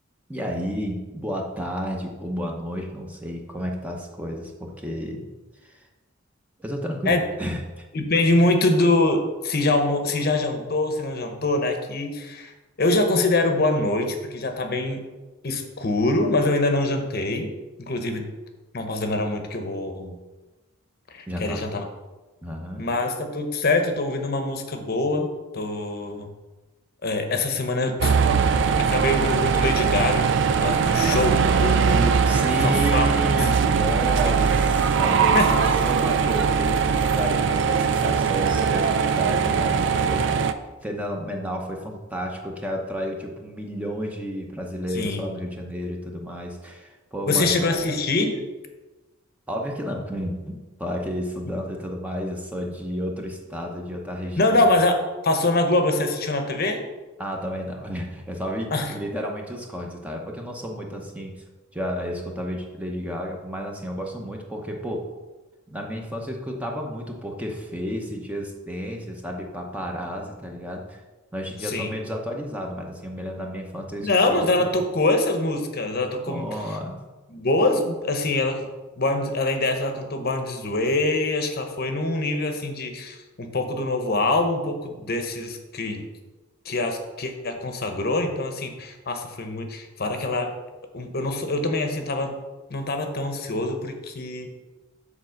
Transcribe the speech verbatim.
E aí, boa tarde ou boa noite, não sei como é que tá as coisas, porque eu tô tranquilo. É, depende muito do se já, almo- se já jantou, se não jantou, né? Que eu já considero boa noite, porque já tá bem escuro, mas eu ainda não jantei. Inclusive, não posso demorar muito que eu vou Já querer tá. jantar. Aham. Mas tá tudo certo, eu tô ouvindo uma música boa. Tô, é, essa semana eu acabei ouvindo muito Lady Gaga. Ela tem um show sensacional. Sim, nossa, é, eu sou maluco por aí nas notificações da Lady Gaga, cara. Foi fenomenal, foi fantástico, que atraiu, tipo, milhões de brasileiros lá no Sim. Rio de Janeiro e tudo mais. Pô, Você chegou a mano, assistir? óbvio que não, tô aqui estudando e tudo mais, eu sou de outro estado, de outra Não, não, região. mas ela passou na Globo, você assistiu na T V? Ah, também não. Eu só vi literalmente os cortes, tá? Porque eu não sou muito assim, já escutava vídeo de Lady Gaga, mas assim, eu gosto muito porque, pô, na minha infância eu escutava muito porque Face, Just Dance, sabe, Paparazzi, tá ligado? Hoje em dia eu tô meio Sim. desatualizado, mas assim, eu me lembro da minha infância eu Não, escutava mas ela muito. tocou essas músicas. Ela tocou Ó, boas, assim, ela, Born, além dessa, ela cantou Born This Way. Acho que ela foi num nível, assim, de um pouco do novo álbum, um pouco desses que, que, a, que a consagrou. Então, assim, nossa, foi muito. Fora que ela. um, Eu, não sou, eu também, assim, tava, não tava tão ansioso porque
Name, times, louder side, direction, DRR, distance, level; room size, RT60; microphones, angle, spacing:
voice 1, 0.3-5.2 5.6-5.9 6.6-7.8 21.3-21.7 22.4-22.9 32.2-47.7 49.5-54.7 57.2-61.3 61.7-65.1 65.7-71.0 71.3-74.7 76.3-77.0, equal, 5° right, 1 dB, 0.8 m, -31 dB
voice 2, 7.9-12.5 12.8-15.0 15.4-17.5 17.8-18.3 18.7-20.2 21.1-21.8 22.8-26.3 27.0-28.2 28.9-30.2 30.6-33.1 34.2-34.4 35.3-35.5 39.5-39.6 44.9-45.2 47.3-48.4 54.4-56.8 58.7-58.9 71.6-71.9 74.0-76.5 77.3-78.7 79.0-86.0 86.6-90.5 90.9-92.4 92.7-94.5, left 2 dB, 50° left, 5 dB, 0.9 m, -24 dB
sound 1, 28.0-40.5, right 6 dB, 60° right, 0.4 m, -21 dB
7.1 x 4.3 x 6.4 m, 1.2 s
head